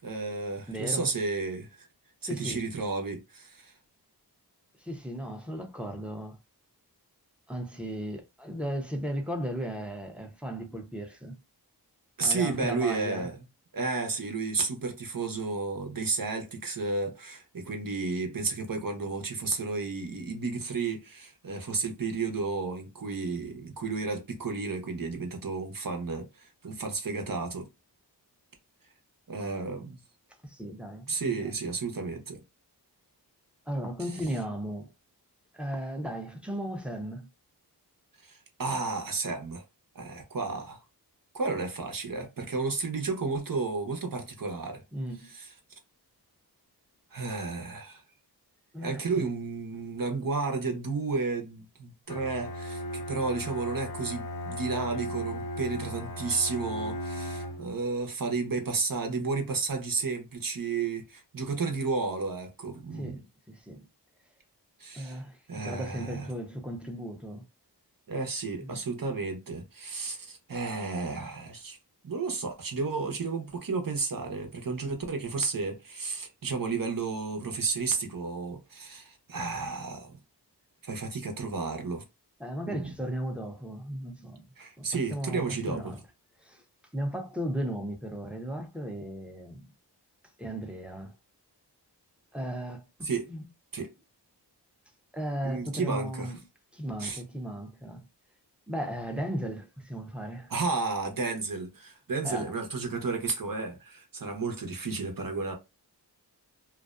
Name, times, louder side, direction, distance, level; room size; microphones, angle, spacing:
voice 1, 0.0-1.9 2.2-3.7 12.2-13.4 13.7-27.7 29.3-30.0 31.1-32.4 38.2-39.6 39.9-40.8 41.3-44.8 45.2-45.5 47.1-48.0 48.8-63.2 64.8-65.2 65.5-66.3 68.1-71.8 72.0-80.2 80.8-82.0 82.7-82.9 84.6-85.9 93.0-93.3 93.7-93.9 95.4-96.3 97.0-97.2 100.5-105.5, right 4 dB, 55° right, 0.8 m, -32 dB
voice 2, 0.7-1.1 2.2-2.6 4.8-6.4 7.5-11.4 12.2-13.3 30.4-31.5 33.7-34.9 35.5-37.3 44.9-45.3 48.7-49.3 62.9-63.2 63.5-63.9 64.9-65.4 65.6-67.4 68.6-68.8 82.4-84.5 84.8-86.0 86.4-86.6 86.9-89.7 90.4-91.1 92.3-93.5 95.1-96.4 96.7-98.0 98.7-100.5 102.2-102.5, equal, 5° right, 0.7 m, -36 dB
Bowed string instrument, 52.1-57.8, equal, 65° left, 0.7 m, -36 dB
2.4 x 2.1 x 2.4 m
wide cardioid pair, 55°, 41 cm